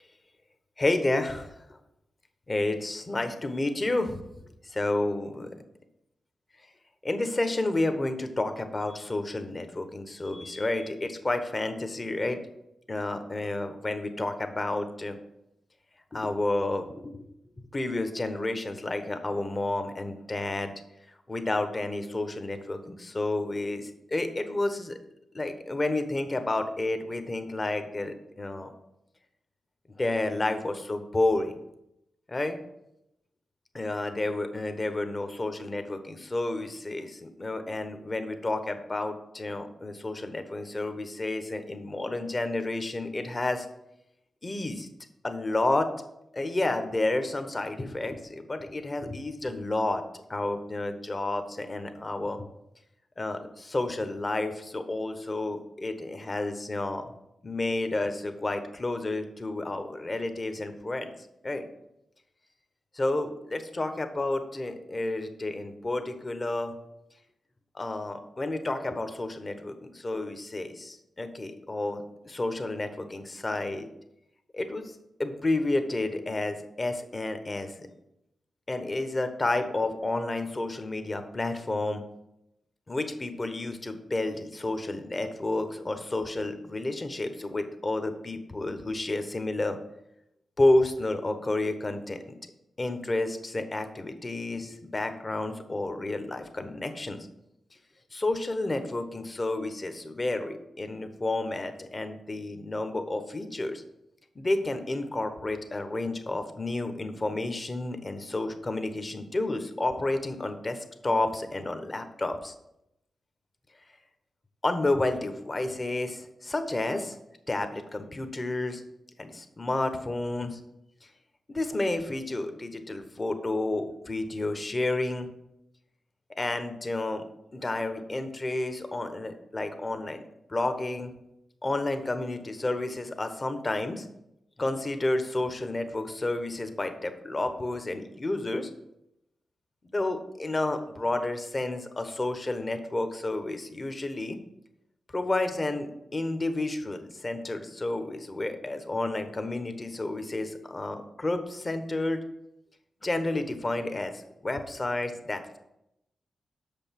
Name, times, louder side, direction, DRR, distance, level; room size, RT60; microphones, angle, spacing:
voice 1, 0.8-1.8 2.5-4.2 4.6-5.5 7.0-12.4 12.9-15.2 16.1-17.2 17.7-20.7 21.3-25.0 25.3-28.7 30.0-31.6 32.3-32.6 33.7-43.7 44.4-44.9 45.2-45.9 46.3-50.0 50.3-52.4 53.2-57.1 57.4-61.1 61.4-61.7 62.9-66.7 67.7-73.9 74.5-77.8 78.7-82.0 82.9-89.8 90.6-92.2 92.8-97.3 98.1-103.8 104.3-112.5 114.6-117.2 117.5-118.8 119.2-120.6 121.5-125.3 126.4-127.2 127.5-130.2 130.5-131.1 131.6-134.1 134.6-138.7 139.8-144.4 145.1-152.2 153.0-155.6, left 2 dB, 35° left, 8 dB, 1.1 m, -30 dB
6.6 x 5.2 x 5.9 m, 0.83 s
supercardioid pair, 45°, 0 cm